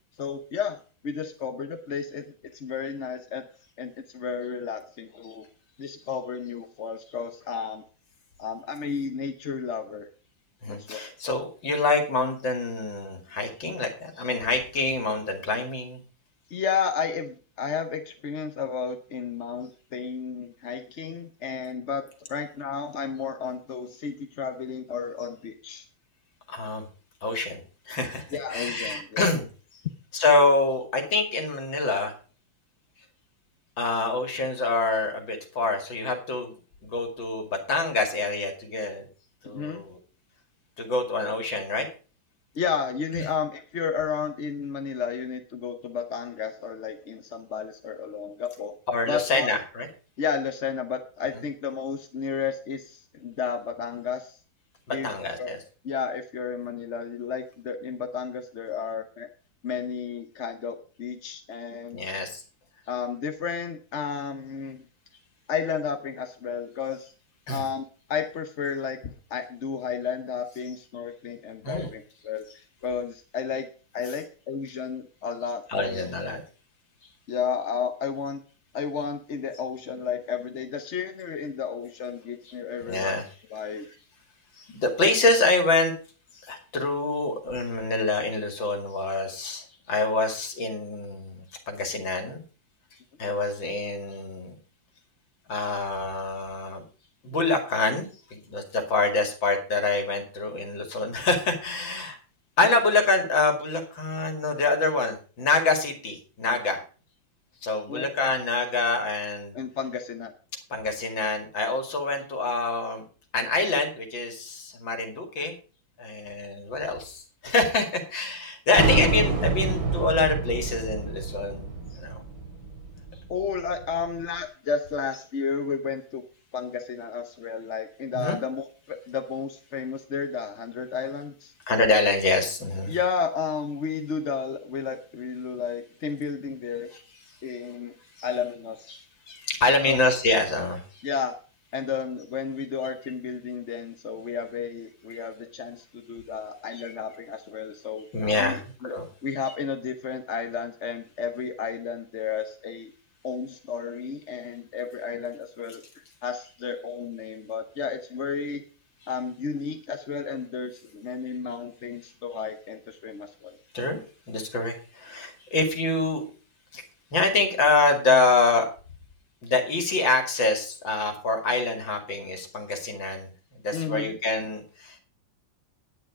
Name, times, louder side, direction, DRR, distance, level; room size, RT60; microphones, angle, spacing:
voice 1, 0.2-2.3 2.5-3.4 3.8-5.5 5.8-7.8 8.4-10.1 10.7-11.0 16.5-25.9 28.3-29.3 39.5-39.8 42.5-48.8 49.1-49.5 50.2-54.4 54.9-55.1 55.4-55.5 55.8-59.3 59.6-62.0 62.9-64.8 65.5-67.1 67.5-73.7 73.9-76.1 77.3-78.4 78.7-83.1 83.5-83.9 107.9-108.1 109.5-110.3 123.3-126.2 126.5-131.5 132.9-136.9 137.4-137.9 138.2-139.0 139.9-140.0 141.0-141.3 141.7-148.1 148.4-148.9 149.2-152.9 153.2-155.8 156.2-158.6 159.1-163.6 173.7-174.2, left 6 dB, 50° left, 7 dB, 0.9 m, -32 dB
voice 2, 10.6-16.0 26.5-26.8 27.2-29.4 30.1-32.1 33.8-36.5 36.8-39.1 39.4-40.0 40.8-41.9 43.1-43.2 48.9-49.9 54.9-55.6 61.9-62.4 67.5-67.6 71.6-71.9 75.7-76.4 82.8-83.2 84.6-85.9 86.4-92.4 93.2-94.5 95.5-96.8 97.2-102.2 102.6-106.8 107.6-109.6 110.7-113.1 113.3-115.5 116.0-121.7 121.9-122.2 128.1-128.4 131.7-133.0 138.2-138.3 138.9-139.0 139.3-140.8 145.1-145.2 146.7-146.8 148.1-149.1 163.7-164.0 164.3-166.2 166.7-166.8 167.1-168.7 169.4-173.3 173.6-175.0, left 3 dB, 70° left, 6 dB, 3.0 m, -26 dB
sound 1, 118.8-124.1, right 3 dB, 80° right, 3.6 m, -27 dB
10.5 x 10.0 x 4.9 m, 0.37 s
omnidirectional pair, 2.1 m